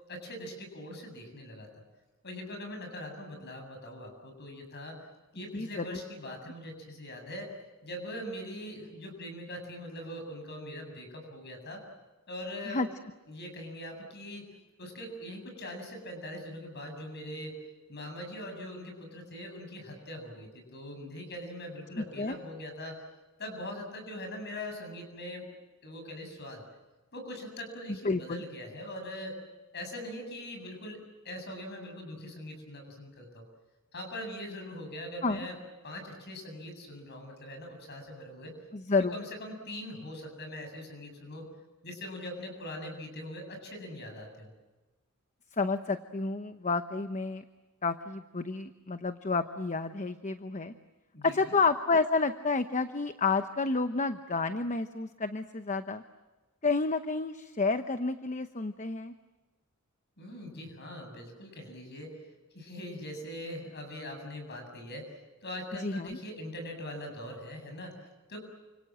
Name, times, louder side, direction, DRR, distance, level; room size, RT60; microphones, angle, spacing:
voice 1, 0.1-1.7 2.2-5.1 5.3-7.5 7.8-11.8 12.3-12.8 13.3-14.5 14.8-17.6 17.9-23.0 23.4-25.5 25.8-26.6 27.1-29.4 29.7-31.0 31.2-33.4 33.9-35.6 35.8-38.5 39.1-41.5 41.8-44.5 51.1-51.5 60.2-62.2 62.5-65.2 65.4-68.4, left 1 dB, 50° left, 4 dB, 7.7 m, -42 dB
voice 2, 5.5-6.0 12.7-12.9 22.2-22.4 28.0-28.4 35.2-35.5 38.7-39.2 45.6-47.4 47.8-50.7 51.2-56.0 56.6-59.1 65.8-66.2, left 4 dB, 35° left, 9 dB, 0.9 m, -30 dB
29.5 x 26.5 x 7.7 m, 1.2 s
head